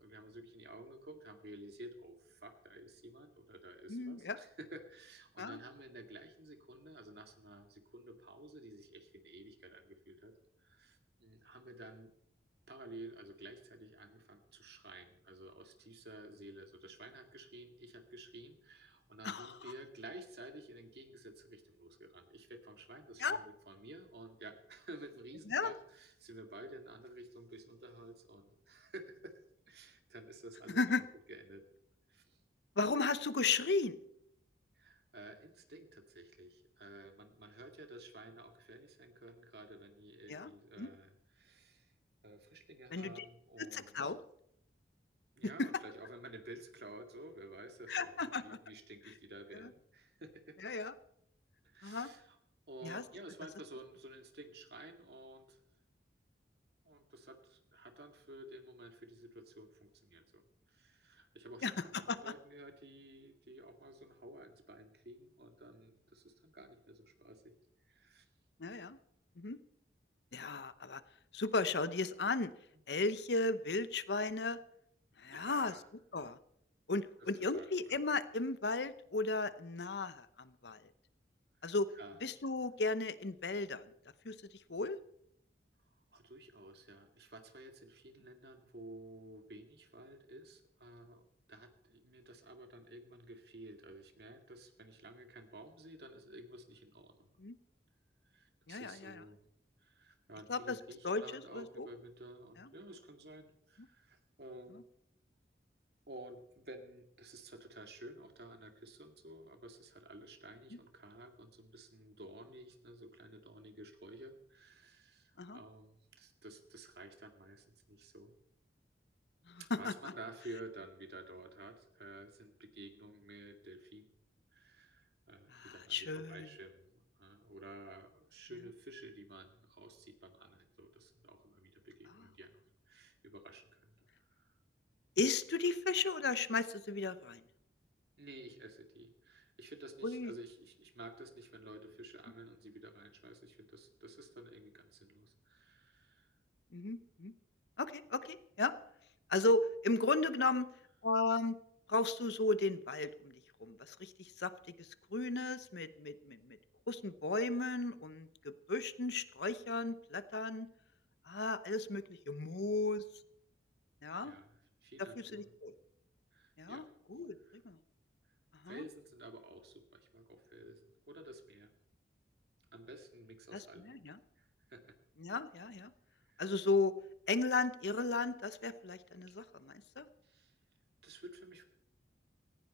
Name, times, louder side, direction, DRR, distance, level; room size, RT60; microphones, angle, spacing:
voice 1, 0.0-10.3 10.6-12.1 12.7-29.3 29.7-31.6 32.1-32.4 34.7-41.9 42.2-44.1 45.4-50.6 51.6-52.4 52.7-55.6 56.8-60.4 60.7-67.4 67.9-68.3 75.3-75.9 77.2-78.0 81.9-82.3 86.1-91.2 91.5-97.3 98.2-99.4 99.8-104.8 106.1-118.3 119.7-124.1 124.5-134.0 134.4-134.5 138.2-146.3 164.2-165.5 166.3-166.9 167.3-167.6 168.7-171.7 172.7-173.9 174.4-175.0 176.3-176.5 180.2-180.5 181.0-181.6, right 1 dB, 70° right, 6 dB, 2.2 m, -53 dB
voice 2, 3.9-4.4 5.4-5.6 19.2-19.5 23.2-23.4 25.5-25.7 30.8-31.0 32.8-34.0 40.3-40.5 40.8-40.9 42.9-43.2 43.7-44.2 45.6-45.7 47.9-48.4 50.6-50.9 51.8-52.1 52.8-53.0 61.6-61.7 62.1-62.2 68.6-69.0 69.4-69.6 70.3-71.0 71.3-72.5 72.9-74.6 75.2-75.7 76.1-76.4 76.9-80.8 81.6-81.9 82.2-83.8 84.2-84.4 84.7-85.0 97.4-97.6 98.7-99.1 100.5-100.8 101.0-101.9 115.4-115.6 119.5-119.9 125.6-126.5 135.2-137.4 140.0-140.3 146.7-147.3 147.8-148.7 149.3-150.7 151.0-151.6 151.9-154.5 154.8-156.6 156.9-160.7 161.3-163.0 164.0-164.3 165.2-165.7 166.6-167.4 167.6-167.8 168.6-168.8 173.5-173.6 173.9-174.2 175.2-175.9 176.4-176.9 177.3-180.1, left 3 dB, 80° left, 15 dB, 0.8 m, -35 dB
18.0 x 15.5 x 4.3 m, 0.73 s
head